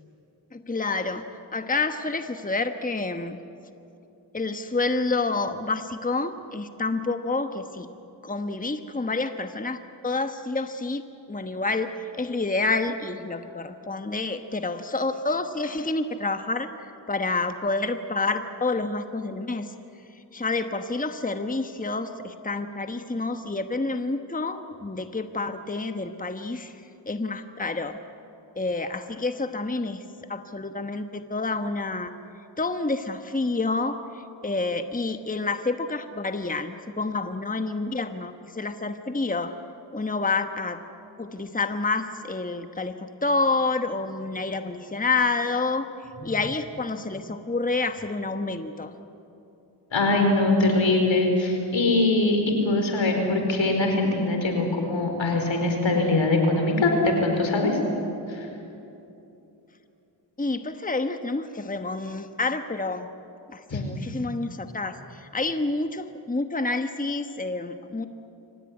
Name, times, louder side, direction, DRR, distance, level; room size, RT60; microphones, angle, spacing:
voice 1, 0.5-1.3 1.5-3.4 4.3-7.9 8.2-11.0 11.3-19.7 20.1-28.0 28.5-30.0 30.3-32.1 32.6-39.5 39.9-40.8 41.2-45.9 46.2-48.9 60.4-63.1 63.5-68.1, left 3 dB, 20° left, 8 dB, 1.2 m, -28 dB
voice 2, 49.9-57.8 58.3-58.5 63.7-63.8, left 2 dB, 80° left, 3 dB, 4.7 m, -22 dB
25.0 x 18.0 x 9.8 m, 2.8 s
cardioid pair, 50°, 45 cm